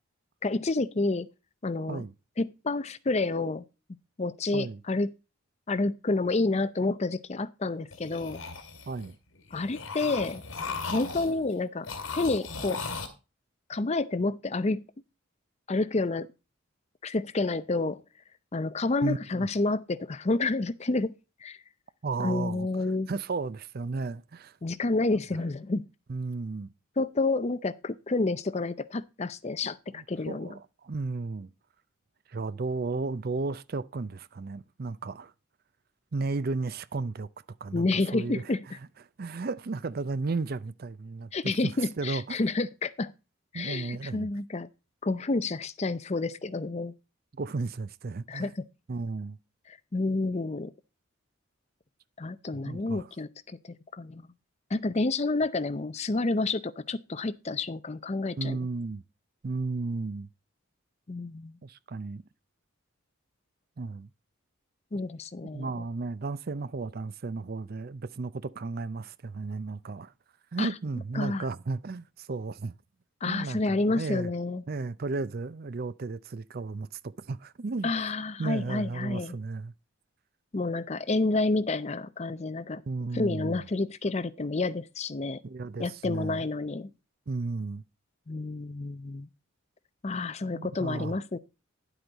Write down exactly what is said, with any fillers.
が一時期、あの、はい。ペッパースプレーを持ちはい。歩、歩くのもいいなと思った時期あったんですけど、はい。あれって、本当になんか手にこう、構えて持って歩い、歩くような癖つけないと、あの、カバンなんか探し回ってとか、そんなのやってる、あのーああ、そうですよね。時間ないですよね。うん。相当なんかく訓練しとかないとパッと出してシャッてかけるような。うん。いや、どう、どうしておくんですかね。なんか、ネイルに仕込んでおくとか、なんかねそういう え。なんか、だから忍者みたいになってきますけど、なんか、それなええんかごふん射しちゃいそうですけどね。ごふん射して。うん。うん。あと何になんか、気をつけてるかな。なんか電車の中でも座る場所とかちょっと入った瞬間考えうちゃいます。ん。うん。うん。確かに。うん。いいですね。まあね、男性の方は男性の方で別のこと考えますけどね、なんか、あ、うん、なんか、か、そう、あ、そなんか、れありますよえね。え、ええ、とりあえず両手でつり革を持つとか、ああ、ねえ、はいはいありはい。ますね。もうなんか冤罪みたいな感じで、なんかう罪をなん、すりつけられても嫌ですしね。嫌でやってもなすしね。いのに。うん。うん。ああ、そういうこともありまあす。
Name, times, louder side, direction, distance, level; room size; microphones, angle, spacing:
voice 1, 0.4-1.3 1.6-2.0 2.4-3.6 4.2-5.1 5.7-8.4 9.5-10.4 10.9-11.9 12.1-12.8 13.7-14.8 15.7-16.3 17.0-18.0 18.5-21.1 21.4-21.6 22.2-23.1 24.6-25.9 27.0-30.5 37.7-38.6 41.3-43.1 43.5-44.7 45.0-46.9 48.3-48.6 49.7-50.7 52.2-54.3 54.7-58.6 61.1-61.6 64.9-65.7 70.6-70.7 71.1-71.5 73.2-74.6 77.8-79.4 80.5-82.8 83.1-85.4 85.8-86.9 88.3-89.3 90.0-91.4, left 3 dB, 30° left, 0.5 m, -29 dB
sound 1, 7.9-9.1 9.5-11.5 11.8-13.1, left 4 dB, 65° left, 2.6 m, -37 dB
voice 2, 8.9-9.2 19.0-19.5 22.0-22.7 23.1-24.6 26.1-26.7 29.9-31.5 32.3-35.3 36.1-37.3 37.6-38.5 39.2-41.5 42.0-42.4 43.5-44.3 47.3-48.5 48.9-49.4 52.5-53.1 58.4-59.0 59.4-60.3 61.6-62.2 63.8-64.1 65.5-70.1 70.5-72.7 73.3-74.3 74.7-77.9 78.4-79.7 82.9-83.7 85.4-86.5 87.3-87.8 90.5-91.2, right 3 dB, 45° right, 0.5 m, -34 dB
10.5 x 8.0 x 4.0 m
head